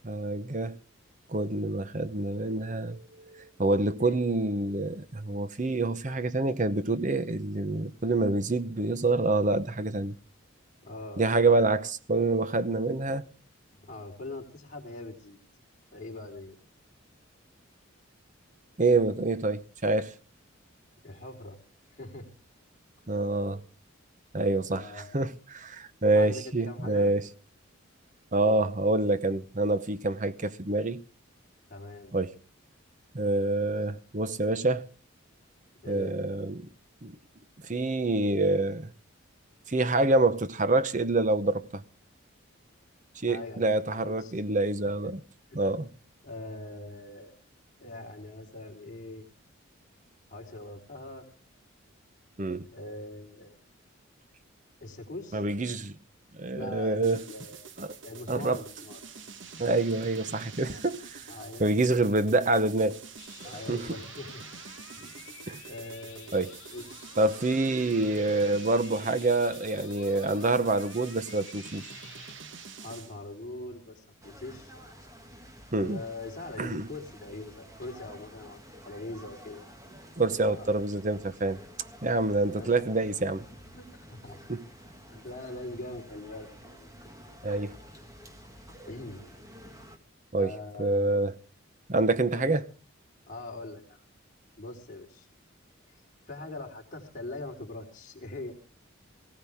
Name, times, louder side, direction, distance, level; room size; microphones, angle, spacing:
voice 1, 0.0-0.7 1.3-10.1 11.2-13.2 18.8-20.1 23.1-23.6 24.3-24.8 25.1-27.3 28.3-31.0 32.1-32.3 33.1-34.9 35.9-36.7 37.0-37.2 37.6-38.9 39.7-41.8 43.2-45.2 45.5-45.9 52.4-52.7 55.3-55.9 56.3-57.2 57.8-57.9 58.3-58.6 59.6-61.2 61.6-63.0 63.7-63.9 65.5-65.6 66.3-66.5 67.2-71.9 75.7-76.0 76.6-76.9 80.2-81.6 82.0-83.4 84.5-84.6 87.4-87.7 90.3-90.5 90.8-91.3 91.9-92.6, right 2 dB, 35° right, 0.8 m, -27 dB
voice 2, 3.8-4.2 10.8-11.4 13.8-15.4 15.9-16.5 21.0-21.6 21.9-22.3 24.7-25.1 26.1-27.1 31.7-32.2 35.8-36.2 43.3-43.6 43.9-44.3 45.0-45.1 45.5-45.7 46.2-47.3 47.8-49.2 50.3-51.3 52.7-53.5 54.8-55.4 56.5-57.6 58.0-59.0 61.3-61.7 63.4-64.4 65.0-65.1 65.7-67.1 72.8-74.7 75.8-79.6 80.4-80.7 82.5-82.7 83.7-84.4 84.8-84.9 85.2-86.5 88.9-89.2 90.4-91.2 92.3-92.4 93.3-94.0 94.6-95.3 96.3-98.5, left 2 dB, 35° left, 4.0 m, -42 dB
sound 1, 57.0-73.2, right 5 dB, 60° right, 1.3 m, -46 dB
sound 2, 63.2-72.3, left 8 dB, 65° left, 3.1 m, -51 dB
sound 3, 74.2-90.0, equal, 15° right, 1.7 m, -50 dB
19.5 x 16.5 x 3.5 m
head